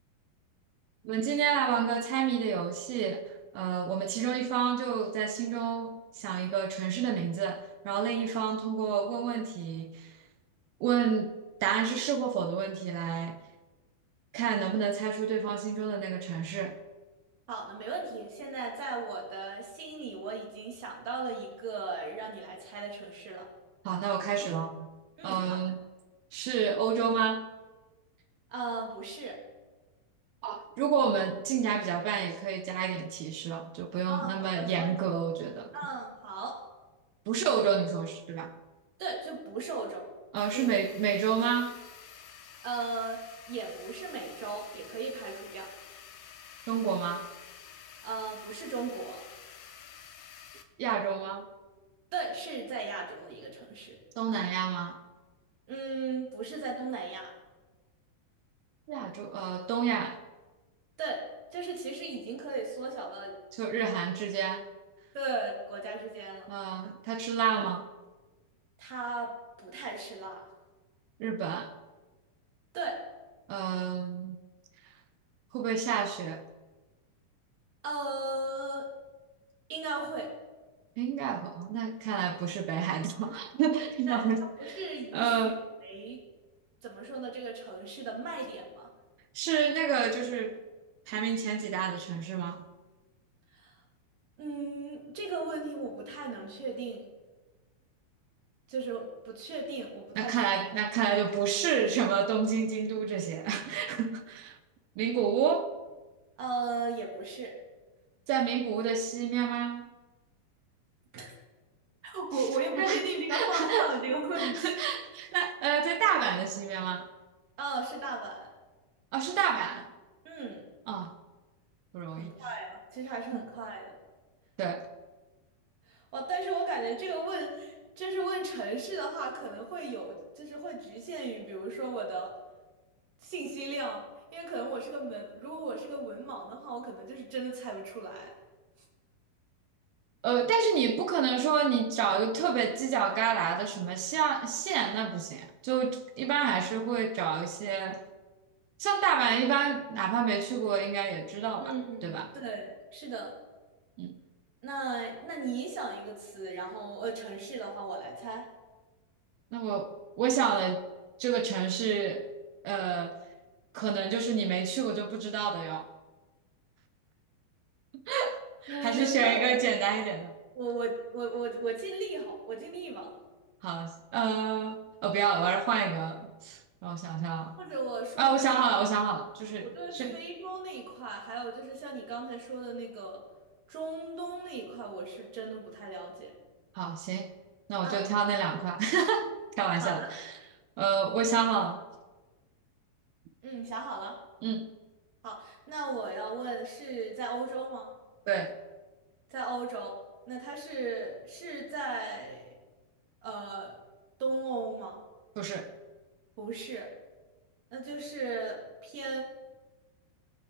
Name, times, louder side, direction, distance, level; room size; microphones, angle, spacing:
voice 1, 1.0-3.2 3.5-10.1 10.8-11.3 11.6-13.4 14.3-16.8 23.9-24.9 25.2-25.8 26.3-27.4 30.4-35.7 37.3-38.5 40.3-41.7 46.7-47.3 50.8-51.5 54.2-55.0 58.9-60.2 63.5-64.7 66.5-67.9 71.2-71.7 73.5-74.4 75.5-76.4 81.0-84.8 85.1-85.6 89.4-90.6 91.1-92.6 100.2-104.6 105.0-105.7 108.3-109.9 112.8-113.0 113.3-113.9 114.4-117.1 119.1-119.9 120.9-121.1 121.9-122.4 123.3-123.4 124.6-124.9 140.2-148.0 148.8-151.8 152.0-152.3 154.0-154.2 159.5-160.8 161.2-162.3 162.6-163.1 163.7-165.9 168.1-170.3 173.6-177.5 178.2-179.7 179.9-180.2 186.8-187.3 187.7-190.3 190.8-191.8 194.4-194.7 198.3-198.6 205.4-205.7, right 8 dB, 90° right, 2.6 m, -29 dB
voice 2, 17.5-23.5 25.2-25.6 28.5-29.4 34.1-35.0 35.7-36.6 39.0-40.1 40.5-40.7 42.6-45.7 48.0-49.2 52.1-54.0 55.7-57.3 61.0-61.3 61.5-63.4 63.7-64.0 65.1-66.5 68.8-70.5 72.7-73.0 77.8-78.9 79.7-80.3 84.1-84.2 84.6-85.5 85.8-86.2 86.8-88.9 93.5-93.7 94.4-97.1 98.7-100.5 106.4-107.6 111.1-111.3 112.0-114.7 117.6-118.5 120.3-120.7 122.1-124.0 125.9-132.3 133.2-134.1 134.3-138.3 151.6-153.3 154.6-158.4 168.7-169.5 170.6-173.1 177.6-178.5 179.6-183.2 183.7-186.3 187.8-188.0 189.8-190.1 193.4-194.2 195.2-197.9 199.3-200.0 200.3-202.5 203.2-203.8 204.2-205.0 206.4-206.9 207.7-209.2, right 4 dB, 60° right, 3.8 m, -36 dB
sound 1, 40.4-50.6, left 8 dB, 70° left, 2.2 m, -50 dB
22.0 x 8.7 x 3.7 m
omnidirectional pair, 4.4 m